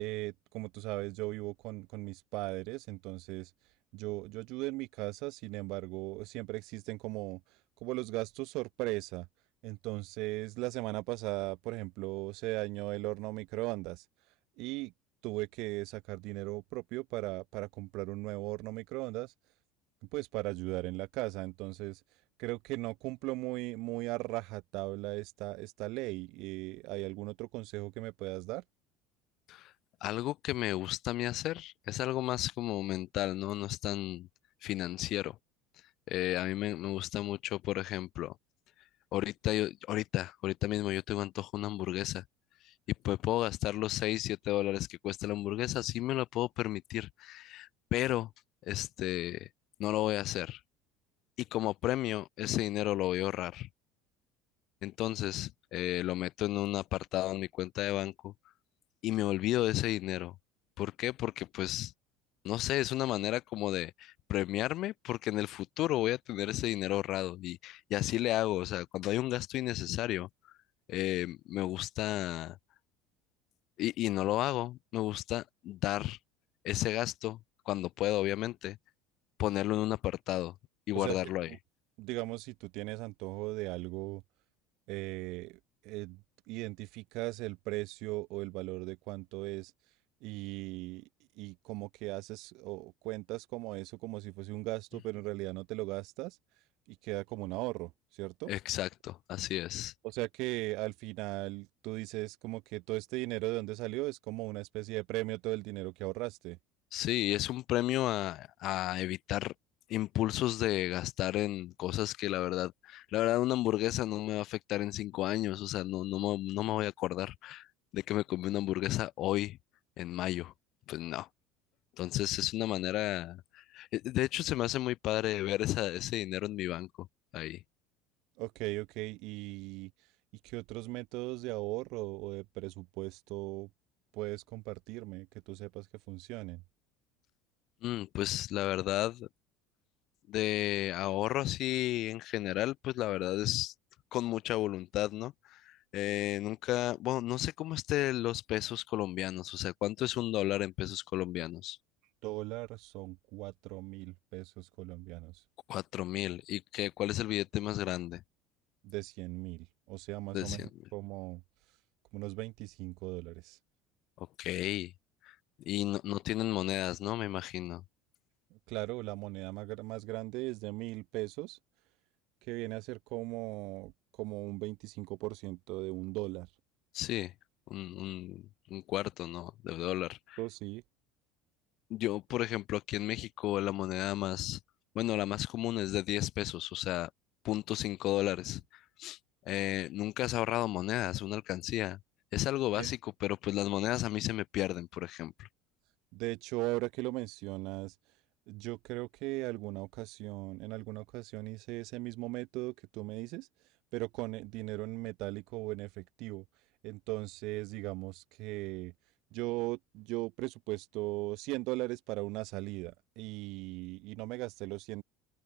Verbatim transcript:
Eh, como tú sabes, yo vivo con, con mis padres, entonces yo, yo ayudo en mi casa, sin embargo, siempre existen como, como los gastos sorpresa. Entonces, la semana pasada, por ejemplo, se dañó el horno microondas y tuve que sacar dinero propio para, para comprar un nuevo horno microondas, pues para ayudar en la casa. Entonces, creo que no cumplo muy, muy a rajatabla esta, esta ley. Eh, ¿hay algún otro consejo que me puedas dar? Algo que me gusta a mí hacer es algo más como mental, ¿no? No es tan financiero. Eh, a mí me, me gusta mucho, por ejemplo, ahorita, yo, ahorita, ahorita mismo yo tengo antojo de una hamburguesa y pues puedo gastar los seis siete dólares que cuesta la hamburguesa, sí me lo puedo permitir, pero este, no lo voy a hacer. Y como premio, ese dinero lo voy a ahorrar. Entonces, eh, lo meto en un apartado en mi cuenta de banco y me olvido de ese dinero. ¿Por qué? Porque pues, no sé, es una manera como de premiarme porque en el futuro voy a tener ese dinero ahorrado y, y así le hago. O sea, cuando hay un gasto innecesario, eh, me gusta, y, y no lo hago, me gusta dar ese gasto cuando puedo, obviamente, ponerlo en un apartado y O sea, guardarlo ahí. digamos, si tú tienes antojo de algo, eh, eh, identificas el precio o el valor de cuánto es y, y como que haces o cuentas como eso como si fuese un gasto, pero en realidad no te lo gastas y queda como un ahorro, ¿cierto? Exacto, así es. O sea que al final tú dices como que todo este dinero de dónde salió es como una especie de premio todo el dinero que ahorraste. Sí, es un premio a, a evitar impulsos de gastar en cosas que la verdad, la verdad una hamburguesa no me va a afectar en cinco años, o sea, no, no, me- no me voy a acordar de que me comí una hamburguesa hoy, en mayo, pues no. Entonces es una manera, eh, de hecho se me hace muy padre ver esa, ese dinero en mi banco ahí. Ok, ok. ¿Y, y qué otros métodos de ahorro o de presupuesto puedes compartirme que tú sepas que funcionen? Mm, pues la verdad, de ahorro así en general, pues la verdad es con mucha voluntad, ¿no? Eh, nunca, bueno, no sé cómo estén los pesos colombianos, o sea, ¿cuánto es un dólar en pesos colombianos? Dólar son cuatro mil pesos colombianos, Cuatro mil. ¿Y qué, cuál es el billete más grande? de cien mil, o sea, más De o menos cien mil. como, como unos veinticinco dólares. Ok. Y no, no tienen monedas, ¿no? Me imagino. Claro, la moneda más, gra- más grande es de mil pesos, que viene a ser como, como un veinticinco por ciento de un dólar. Sí, un, un, un cuarto, ¿no? De dólar. Eso sí. Yo, por ejemplo, aquí en México la moneda más, bueno, la más común es de diez pesos, o sea, punto cinco dólares. Eh, nunca has ahorrado monedas, una alcancía. Es algo básico, pero pues las monedas a mí se me pierden, por ejemplo. De hecho, ahora que lo mencionas, yo creo que alguna ocasión, en alguna ocasión hice ese mismo método que tú me dices, pero con eh, dinero en metálico o en efectivo. Entonces, digamos que yo, yo presupuesto cien dólares para una salida y, y no me gasté los cien.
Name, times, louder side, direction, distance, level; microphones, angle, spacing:
voice 1, 0.0-3.5 3.9-7.4 7.8-9.3 9.6-14.0 14.6-14.9 15.2-19.3 20.1-22.0 22.4-28.6 80.9-81.2 81.5-81.6 82.0-84.2 84.9-86.2 86.5-89.7 90.2-91.1 91.4-96.4 96.9-97.9 98.2-98.5 100.0-106.6 128.4-129.9 130.4-133.7 134.1-136.6 152.2-155.3 158.8-160.6 160.9-161.4 162.1-163.6 168.5-171.6 172.5-173.9 174.2-176.5 180.4-180.8 192.7-192.9 196.1-197.9 198.5-203.5 203.9-206.4 206.8-208.9 209.3-215.0, right 22 dB, 50° right, 4.5 m, -38 dB
voice 2, 30.0-34.3 34.6-35.3 36.1-38.3 39.1-42.2 43.0-48.3 48.6-49.5 49.8-50.6 51.5-53.7 54.8-58.3 59.0-60.3 60.8-61.9 62.4-70.3 70.9-72.6 73.8-76.2 76.6-77.4 77.7-78.8 79.4-80.5 80.9-81.5 98.5-99.9 106.9-109.5 109.9-117.7 117.9-119.6 120.0-120.5 120.9-121.3 122.0-127.1 127.3-127.6 137.8-139.3 140.3-143.7 144.1-151.8 155.7-158.2 160.3-160.7 164.2-164.9 165.2-165.3 165.7-167.8 176.9-177.3 177.7-178.4 178.7-180.4 181.9-184.6 184.9-187.1 187.4-188.6 189.0-189.2 189.5-192.0 192.3-195.5, left 15 dB, 40° left, 4.5 m, -33 dB
cardioid pair, 180°, 0 cm